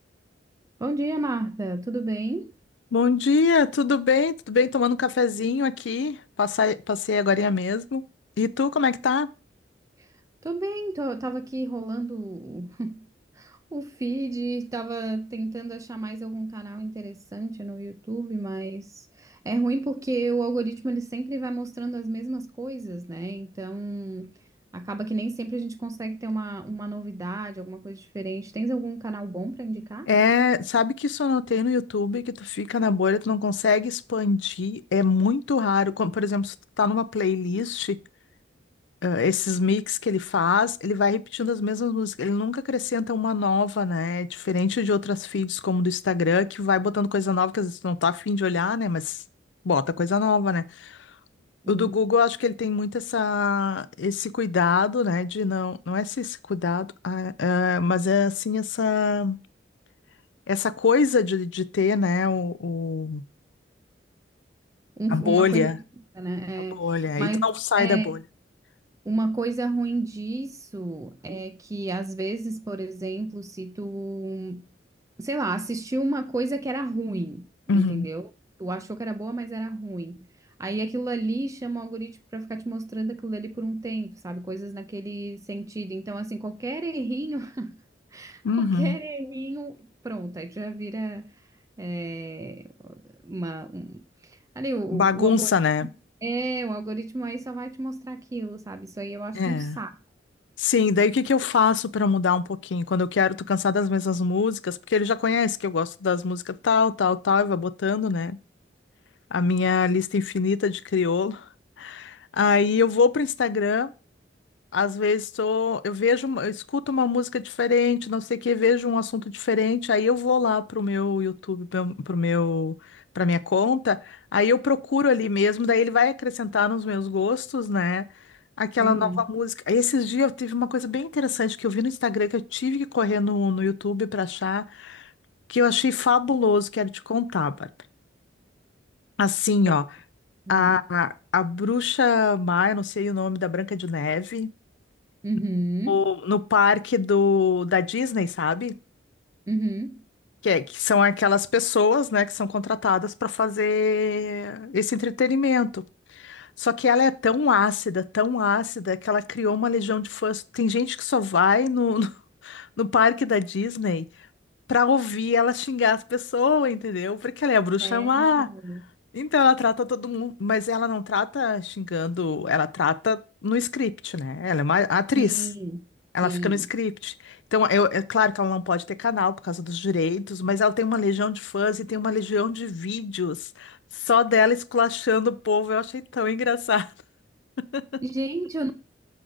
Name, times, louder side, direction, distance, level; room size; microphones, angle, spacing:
voice 1, 0.8-2.5 10.0-10.1 10.4-13.0 13.4-24.4 24.7-30.1 51.6-52.0 65.0-65.7 66.1-67.4 67.8-68.1 69.1-74.7 75.2-78.3 78.6-80.2 80.6-87.8 88.1-91.3 91.8-95.5 95.8-95.9 96.2-99.9 128.8-129.2 140.5-140.8 145.2-146.0 149.5-150.0 167.8-168.8 175.1-175.8 176.2-176.7 188.0-188.7, right 2 dB, 20° right, 0.4 m, -31 dB
voice 2, 2.9-8.0 8.4-9.3 30.1-38.0 39.0-49.2 49.6-51.0 51.7-59.4 60.5-63.2 65.1-65.8 66.8-68.2 77.7-78.1 88.4-89.0 94.9-95.9 99.3-99.8 100.6-108.4 109.3-111.5 111.8-113.9 114.7-122.8 123.2-128.0 128.6-135.1 135.5-137.7 139.2-139.8 140.5-144.5 145.9-148.7 150.4-155.8 156.2-162.1 162.4-164.1 164.7-168.5 169.1-175.4 176.1-186.9 187.6-188.0, left 5 dB, 80° left, 0.5 m, -23 dB
6.4 x 6.1 x 3.9 m
head